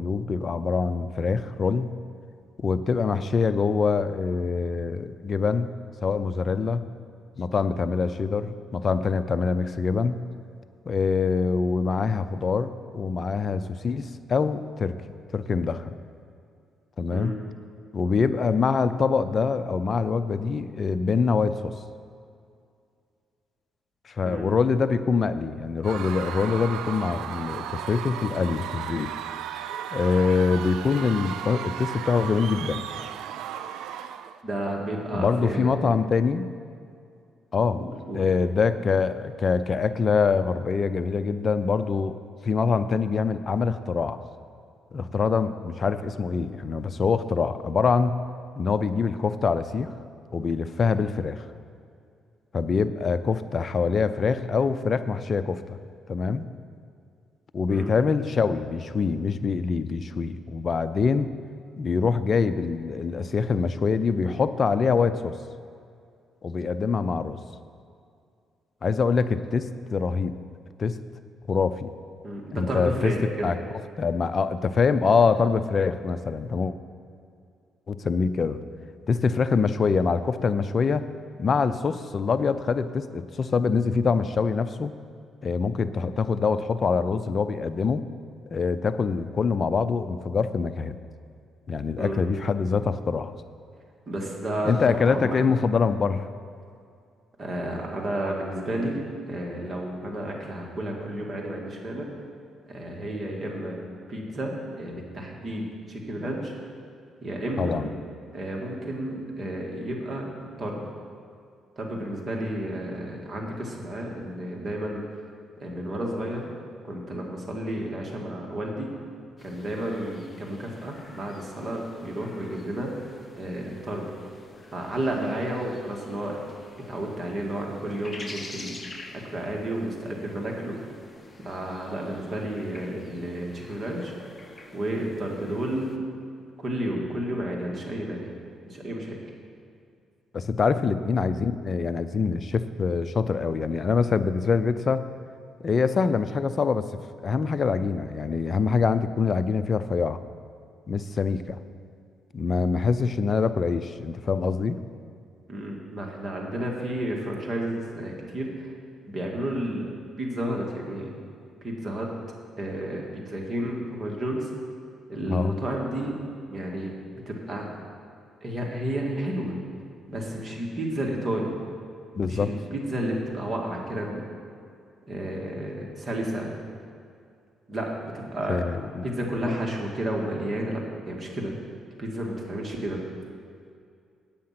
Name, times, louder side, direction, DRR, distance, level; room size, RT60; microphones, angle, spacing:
voice 1, 0.0-1.9 2.6-5.7 6.0-6.9 7.4-10.2 10.9-15.0 15.3-15.9 17.0-17.3 17.9-21.7 24.1-29.1 29.9-32.9 35.1-36.5 37.5-37.8 38.1-42.2 42.4-44.2 44.9-48.2 48.6-49.9 50.3-51.5 52.5-55.8 56.1-56.4 57.5-61.3 61.8-65.3 66.4-67.4 68.8-70.4 70.8-71.0 71.5-71.9 72.5-73.1 73.4-73.6 74.0-76.8 77.9-78.6 79.1-81.1 81.4-84.9 85.4-88.0 88.5-91.0 91.7-93.3 94.6-96.3 107.6-107.9 140.3-145.0 145.6-146.9 147.2-150.2 150.9-151.6 152.3-154.8 165.3-165.6 172.2-172.5 178.5-179.1 179.4-179.6, left 5 dB, 45° left, 11 dB, 0.5 m, -24 dB
Screaming / Cheering / Crowd, 25.8-34.4, right 10 dB, 85° right, 0.4 m, -35 dB
voice 2, 34.4-35.7 38.1-38.2 57.7-57.9 72.2-73.6 92.0-92.3 94.1-94.8 95.1-95.4 97.4-99.0 99.3-102.1 102.7-103.8 104.1-106.5 107.2-107.9 108.3-110.3 110.6-110.9 111.8-115.0 115.6-116.5 116.8-118.9 119.4-122.9 123.3-124.1 124.7-126.4 126.9-128.8 129.2-130.8 131.4-134.1 134.7-136.0 136.6-138.3 138.7-139.2 155.5-158.7 159.1-159.9 160.2-161.1 161.6-162.1 162.6-164.5 165.1-166.1 166.5-166.9 167.3-167.7 168.4-169.6 170.1-171.5 172.2-174.2 175.1-176.5 177.7-178.6 179.0-180.8 181.1-181.6 182.0-183.0, right 1 dB, 40° right, -1 dB, 2.0 m, -31 dB
sound 1, 119.4-136.0, left 2 dB, 20° left, 0.9 m, -47 dB
8.6 x 8.6 x 5.9 m, 2.3 s
cardioid pair, 90°, 0 cm